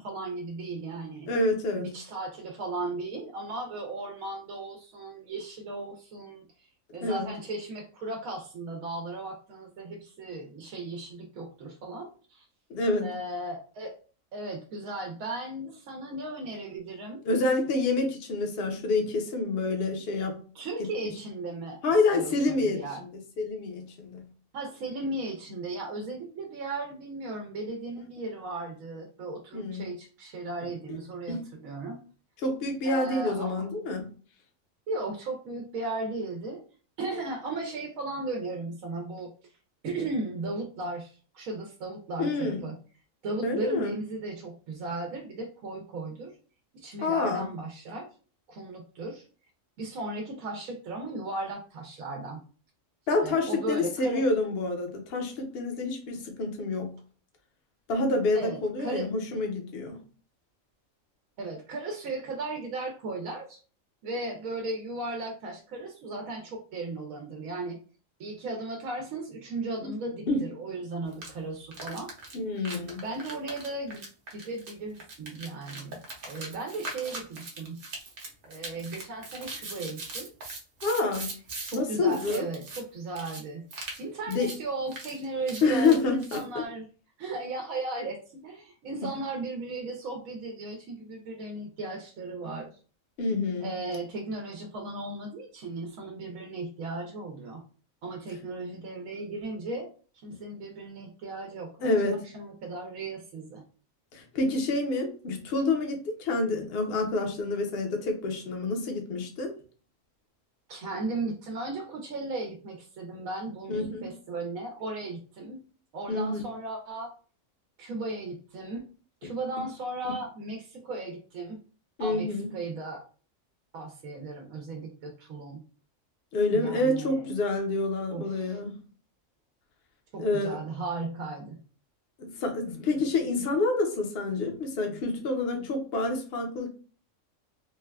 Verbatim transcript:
falan gibi değil yani. Evet, evet. Beach tatili falan değil ama böyle ormanda olsun, yeşil olsun. E Evet. zaten Çeşme kurak aslında, dağlara baktığınızda hepsi şey, yeşillik yoktur falan. Ee, Evet. e- evet, güzel. Ben sana ne önerebilirim? Özellikle yemek için mesela şurayı kesin böyle şey yap Türkiye gitmiş. içinde mi Hayır, hayır, istiyorsun bir Selimiye yer? içinde. Selimiye içinde. Ha, Selimiye içinde. Ya özellikle bir yer bilmiyorum. Belediyenin bir yeri vardı. Böyle oturup çay Hmm. içip bir şeyler yediğimiz, orayı hatırlıyorum. Çok büyük bir Ee, yer değil o zaman, ama değil mi? yok, çok büyük bir yer değildi. Ama şeyi falan da öneririm sana, bu Davutlar, Kuşadası Davutlar Hmm. tarafı. Öyle Davutların mi? denizi de çok güzeldir. Bir de koy koydur. Aa. İçmelerden başlar. Kumluktur. Bir sonraki taşlıktır ama yuvarlak taşlardan. Ben İşte o taşlıkları böyle kare, seviyorum bu arada. Taşlık denizde hiçbir sıkıntım yok. Daha da berrak evet, oluyor ya, kare, hoşuma gidiyor. evet, Karasu'ya kadar gider koylar ve böyle yuvarlak taş. Karasu zaten çok derin olanıdır. Yani bir iki adım atarsınız, üçüncü adımda diptir. O yüzden adı Karasu falan. Hmm. Ben de oraya da gidebilirsin yani. Ee, Ben de şeye gitmiştim. Ee, geçen sene Küba'ya gittim. Ha, Çok güzel, nasıldı? evet, çok güzeldi. İnternet De yok, teknoloji yok, insanlar ya hayal et. İnsanlar birbiriyle sohbet ediyor çünkü birbirlerine ihtiyaçları var. Hı hı. Ee, teknoloji falan olmadığı için insanın birbirine ihtiyacı oluyor. Ama teknoloji devreye girince kimsenin birbirine ihtiyacı yok. Akşam Evet. akşama kadar Reels izle. Peki şey mi? Turda mı gittin? Kendi arkadaşlarınla vesaire ya da tek başına mı? Nasıl gitmiştin? Kendim gittim. Önce Coachella'ya gitmek istedim ben. Bu Hı müzik hı. festivaline. Oraya gittim. Hı Oradan hı. sonra Küba'ya gittim. Küba'dan sonra Meksiko'ya gittim. Hı Aa, hı. Meksika'yı da tavsiye ederim. Özellikle Tulum. Öyle mi? Evet, çok Yani güzel diyorlar of, oraya. çok Ee, güzeldi, harikaydı. sa- peki şey insanlar nasıl sence? Mesela kültür olarak çok bariz farklılık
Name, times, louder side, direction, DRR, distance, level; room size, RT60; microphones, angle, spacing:
voice 1, 0.0-1.3 1.7-6.5 6.9-12.5 13.0-13.9 14.3-17.2 20.5-21.8 22.1-23.0 24.5-32.0 32.8-33.6 34.9-36.6 37.0-39.3 39.8-42.8 43.2-46.3 46.7-48.1 48.5-49.2 49.8-52.4 53.2-54.2 58.3-59.1 61.4-63.6 64.0-67.8 68.2-72.1 72.6-72.8 73.0-77.8 78.5-80.3 81.7-83.6 84.0-86.9 87.2-92.7 93.6-97.6 98.0-99.9 100.2-103.6 110.7-115.6 115.9-117.1 117.8-118.8 119.2-121.6 122.0-123.0 123.7-125.6 126.5-127.3 128.1-128.6 130.1-131.6, right 2 dB, 85° right, 2 dB, 1.0 m, -36 dB
voice 2, 1.3-1.9 7.0-7.3 12.7-13.1 17.3-20.4 21.8-22.8 23.4-24.2 29.5-29.9 31.3-31.4 32.4-34.1 42.2-42.7 43.4-44.0 47.0-47.5 53.1-56.9 57.9-60.0 70.3-70.4 72.3-73.0 80.8-81.3 81.7-82.5 84.3-84.5 85.6-86.6 89.0-89.1 93.2-93.7 101.8-102.2 104.1-109.5 113.7-114.1 116.1-116.4 119.2-119.3 122.0-122.5 126.3-128.8 130.2-130.6 132.2-136.7, left 3 dB, 55° left, 3 dB, 0.8 m, -28 dB
sound 1, 71.1-71.3 71.7-81.8 82.1-82.8 83.2-83.4 83.7-84.0 84.3-84.6 84.9-86.4, right 2 dB, 50° right, 0.7 m, -40 dB
3.3 x 2.2 x 2.2 m, 0.38 s
omnidirectional pair, 1.4 m